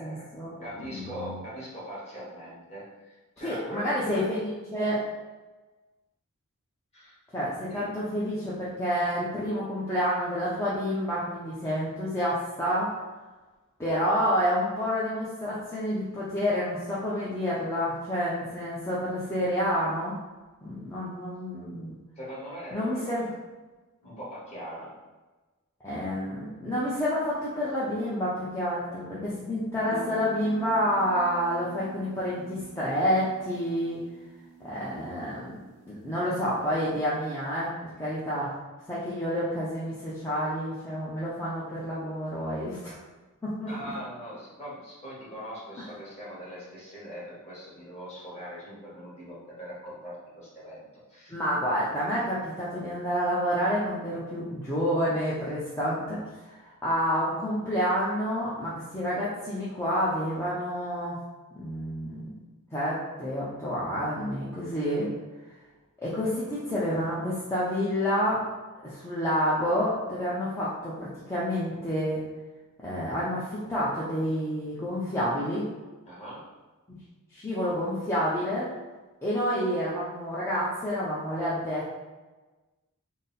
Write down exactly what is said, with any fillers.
senso. Capisco, Mm. capisco parzialmente. Cioè, Sì, magari sei felice, cioè sei sì, tanto felice perché è il primo compleanno della tua bimba, quindi sei entusiasta, però è un po' una dimostrazione di potere, non so come dirla, cioè nel senso della serie A, no? Non, non- secondo non me mi sembra. un po' pacchiana. Ehm, non mi sembra fatto per la bimba più che altro, perché se ti interessa la bimba lo fai con i parenti stretti, ehm, non lo so, poi è idea mia, eh, per carità, sai che io le occasioni sociali, cioè, me lo fanno per lavoro e No, no, no, siccome, siccome ti conosco e so che siamo delle stesse idee, per questo ti devo sfogare cinque minuti con te per raccontarti questo evento. Ma guarda, a me è capitato di andare a lavorare quando ero più giovane e prestante a un compleanno, ma questi ragazzini qua avevano sette otto anni, così. E questi tizi avevano questa villa sul lago dove hanno fatto praticamente, eh, hanno affittato dei gonfiabili, Ah, scivolo gonfiabile, e noi eravamo ragazze, eravamo le addette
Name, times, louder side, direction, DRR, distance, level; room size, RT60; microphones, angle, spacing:
voice 1, 0.0-1.4 3.4-5.0 7.3-12.9 13.8-20.2 20.6-21.9 22.7-23.3 25.8-34.0 34.7-35.6 35.9-37.7 38.0-38.5 38.9-43.0 43.4-43.9 51.3-56.2 56.8-61.2 61.6-62.3 62.7-65.1 66.0-68.4 68.8-72.2 72.8-75.7 77.3-78.7 79.2-82.0, equal, 10° left, -9 dB, 0.6 m, -29 dB
voice 2, 0.6-4.3 6.9-7.2 7.7-7.9 22.2-23.3 24.0-24.9 43.7-50.8 51.1-51.4 76.1-76.5, equal, 30° left, -8 dB, 1.5 m, -41 dB
sound 1, 29.8-36.3, right 6 dB, 70° right, 0.4 m, -45 dB
4.0 x 2.0 x 4.0 m, 1.2 s
head